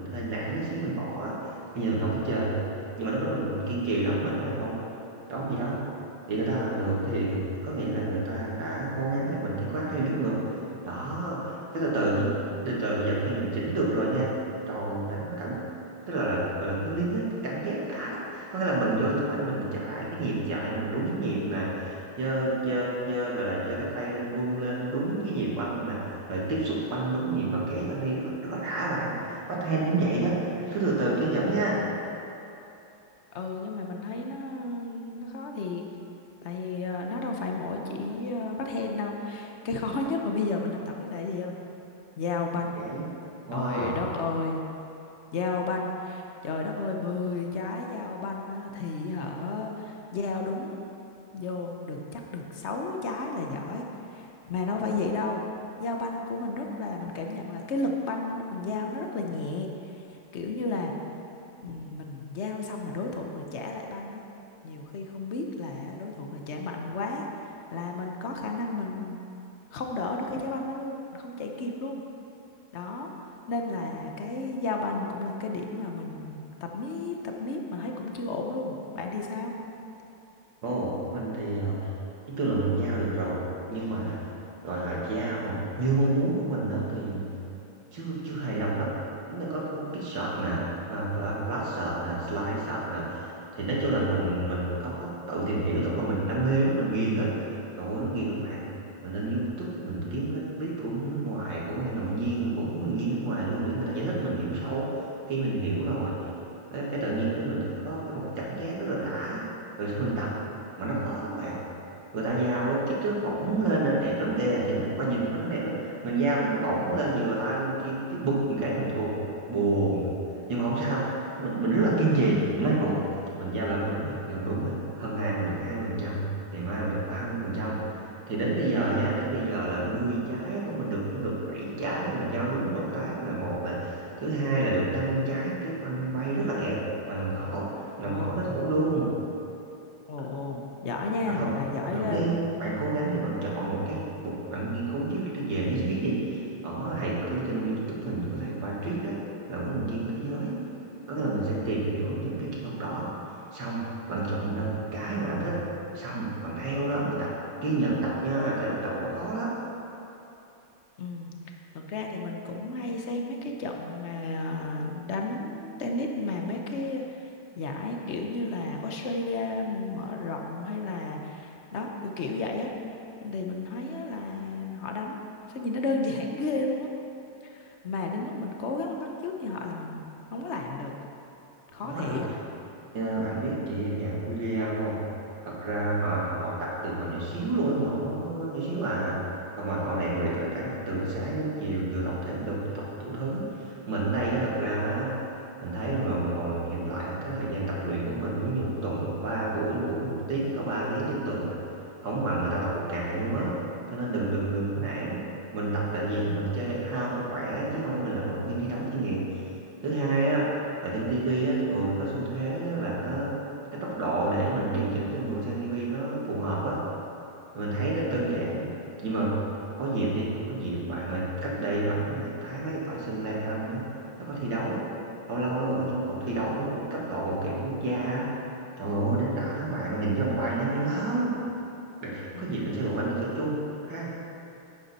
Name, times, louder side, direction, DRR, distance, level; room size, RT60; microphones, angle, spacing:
voice 1, 0.0-2.5 3.0-4.8 5.3-5.8 6.3-12.3 12.6-14.3 14.7-15.6 16.1-31.8 42.7-43.1 43.5-43.9 80.6-81.9 82.3-84.3 84.6-87.2 87.9-88.9 89.3-97.3 97.8-98.6 99.0-105.0 105.3-106.2 106.7-109.4 109.8-110.3 110.8-111.6 112.1-119.2 119.5-136.8 137.1-139.1 141.3-141.5 141.8-142.3 142.6-149.2 149.5-150.6 151.1-153.1 153.5-155.6 155.9-157.3 157.6-159.6 181.8-182.4 182.9-185.0 185.4-189.2 189.6-195.4 195.6-201.6 202.0-203.6 203.9-205.2 205.5-209.5 209.8-213.3 213.7-216.8 217.5-218.7 219.0-219.4 219.8-224.8 225.3-228.3 228.8-231.4 232.0-233.6 233.8-234.1, right 2 dB, 60° right, -4 dB, 2.4 m, -29 dB
voice 2, 33.3-35.8 36.4-41.5 42.2-42.8 43.5-44.6 45.3-50.8 51.3-53.8 54.1-55.4 55.8-59.7 60.3-60.9 61.6-64.2 64.6-67.2 67.7-69.2 69.7-72.0 72.7-73.1 73.5-79.5 138.0-138.4 140.1-142.3 161.0-161.3 161.7-167.3 167.6-172.7 173.2-175.2 175.5-176.9 177.4-180.9 181.7-182.3 206.3-206.5 232.3-232.6, left 3 dB, 60° left, 2 dB, 0.7 m, -32 dB
10.5 x 9.0 x 4.1 m, 2.9 s
omnidirectional pair, 2.3 m